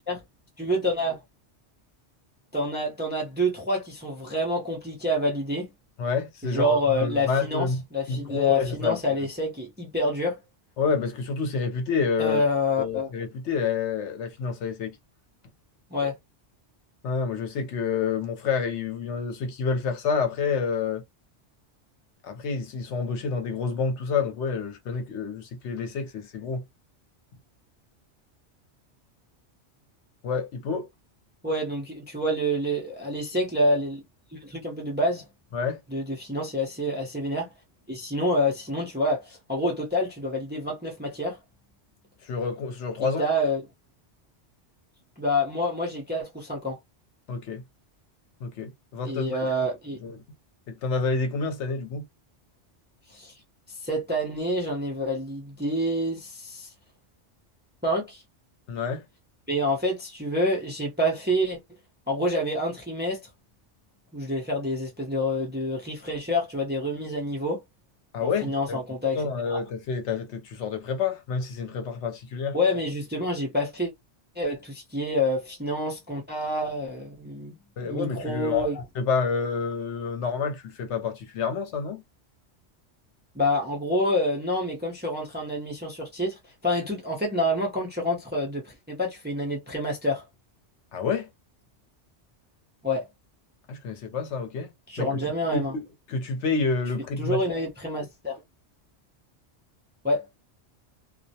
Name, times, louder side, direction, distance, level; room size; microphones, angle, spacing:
voice 1, 0.6-1.2 2.5-5.7 6.4-10.4 12.2-13.1 15.9-16.2 31.4-34.0 34.3-35.2 35.9-37.5 37.9-41.4 43.2-43.6 45.2-46.8 49.0-50.0 53.1-53.3 53.8-56.7 57.8-58.2 59.5-61.6 62.1-63.2 64.1-67.6 68.2-69.2 69.5-69.6 72.5-73.9 74.3-78.8 83.3-90.2 92.8-93.0 94.9-95.7 97.2-98.4 100.0-100.3, left 1 dB, 10° right, 0.5 m, -27 dB
voice 2, 6.0-7.8 8.1-9.2 10.8-12.4 12.8-15.0 17.0-21.0 22.2-26.6 30.2-30.9 35.5-35.8 42.3-43.3 47.3-47.6 48.4-49.4 50.0-50.2 50.7-52.0 58.7-59.0 68.1-68.8 69.1-72.6 77.8-82.0 90.9-91.3 93.7-94.7 95.0-95.2 95.5-95.8 96.1-97.6, left 5 dB, 75° left, 0.9 m, -28 dB
2.2 x 2.1 x 2.7 m
omnidirectional pair, 1.2 m